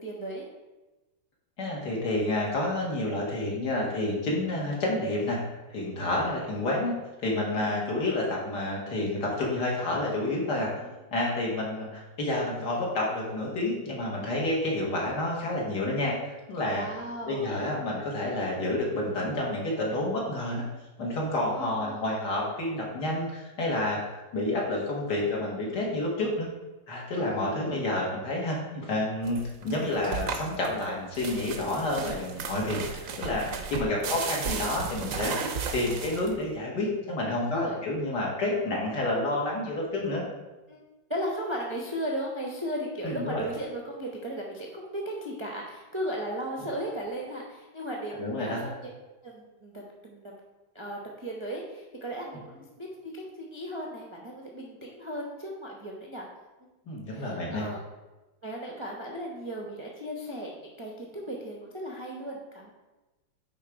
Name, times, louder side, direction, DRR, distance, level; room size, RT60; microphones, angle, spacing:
voice 1, 0.0-0.4 7.6-7.7 10.8-11.0 16.7-17.4 21.4-22.1 27.2-27.8 33.7-34.3 37.4-37.9 40.7-40.8 41.1-48.9 49.2-50.3 50.7-56.2 57.1-57.8 58.4-62.7, equal, 25° right, -3 dB, 0.6 m, -36 dB
voice 2, 1.6-5.4 5.7-6.9 7.2-10.7 11.1-16.2 16.5-16.9 17.2-20.6 21.0-24.0 24.3-26.5 26.9-35.3 35.7-40.2 43.0-43.4 48.2-48.7 56.9-57.7, left 1 dB, 60° left, -3 dB, 2.3 m, -29 dB
sound 1, 29.2-36.5, right 5 dB, 60° right, 0.9 m, -35 dB
9.3 x 3.8 x 4.7 m, 1.1 s
omnidirectional pair, 2.1 m